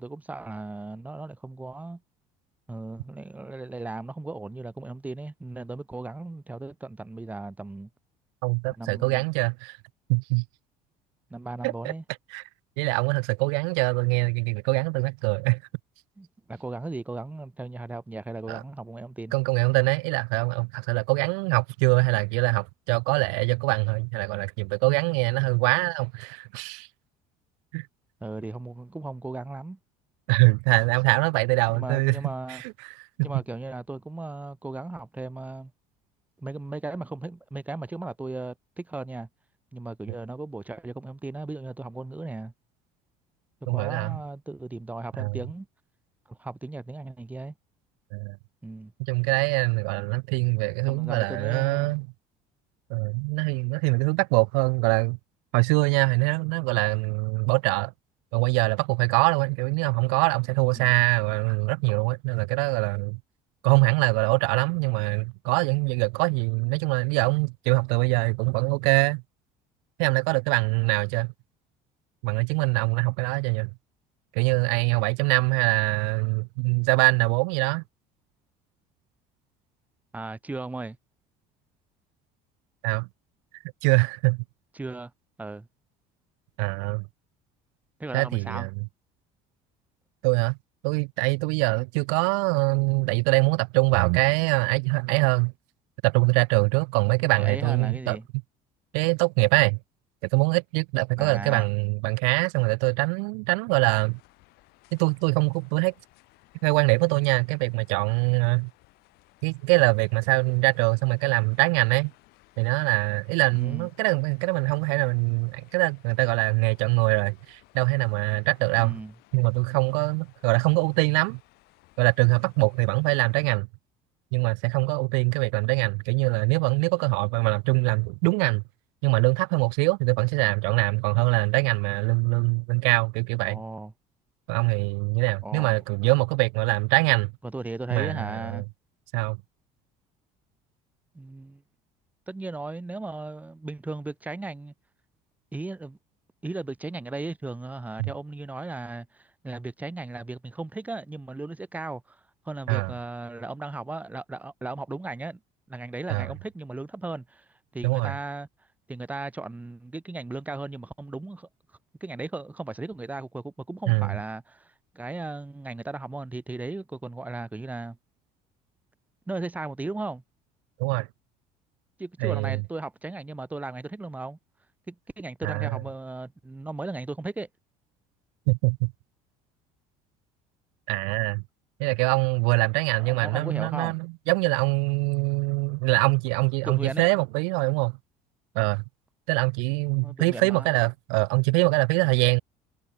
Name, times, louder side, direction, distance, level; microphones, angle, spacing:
voice 1, 0.0-2.0 2.7-7.9 8.8-9.2 11.3-12.0 16.2-19.3 28.2-29.8 31.7-32.6 33.2-35.7 36.4-39.3 39.7-42.5 43.7-45.7 46.3-47.5 48.6-48.9 50.0-50.1 50.9-51.9 60.8-60.9 80.1-81.0 84.7-85.1 85.4-85.7 88.0-88.7 97.4-98.3 101.2-101.7 113.5-113.9 118.8-119.1 133.4-133.9 135.4-135.8 136.6-136.7 137.4-138.6 141.1-141.6 142.3-144.7 145.5-146.0 146.4-155.4 155.7-157.5 157.7-158.5 158.9-161.5 162.0-168.0 169.3-170.2 172.0-174.4 174.9-177.5 183.0-184.0 186.6-187.1 190.0-190.7, right 3 dB, 10° right, 0.6 m, -36 dB
voice 2, 8.4-9.8 10.1-10.4 11.6-11.9 12.3-12.4 12.8-15.6 18.5-18.6 19.3-26.9 27.7-27.9 30.3-32.2 32.5-32.7 33.2-33.3 43.7-44.2 45.2-45.4 48.1-48.4 49.0-52.1 52.9-55.2 55.5-57.9 58.3-63.2 63.6-69.2 70.0-71.3 72.2-73.7 74.3-77.8 82.8-83.1 83.8-84.4 86.6-87.1 88.1-88.7 90.2-90.6 90.8-95.5 96.0-98.2 98.9-99.8 100.3-104.2 104.9-105.9 106.6-108.7 109.4-112.1 112.6-119.0 119.3-121.4 122.0-123.7 124.3-128.6 129.0-133.6 134.5-137.3 137.9-138.6 139.1-139.4 148.0-148.1 152.7-152.9 156.1-156.3 157.8-158.1 163.9-164.1 170.8-171.1 172.2-172.6 175.4-175.8 178.5-178.9 180.9-181.4 181.8-188.0 188.6-188.8 189.3-192.4, right 40 dB or more, 85° right, 0.5 m, -23 dB
sound 1, 103.9-123.6, left 21 dB, 75° left, 6.4 m, -60 dB
supercardioid pair, 100°, 16 cm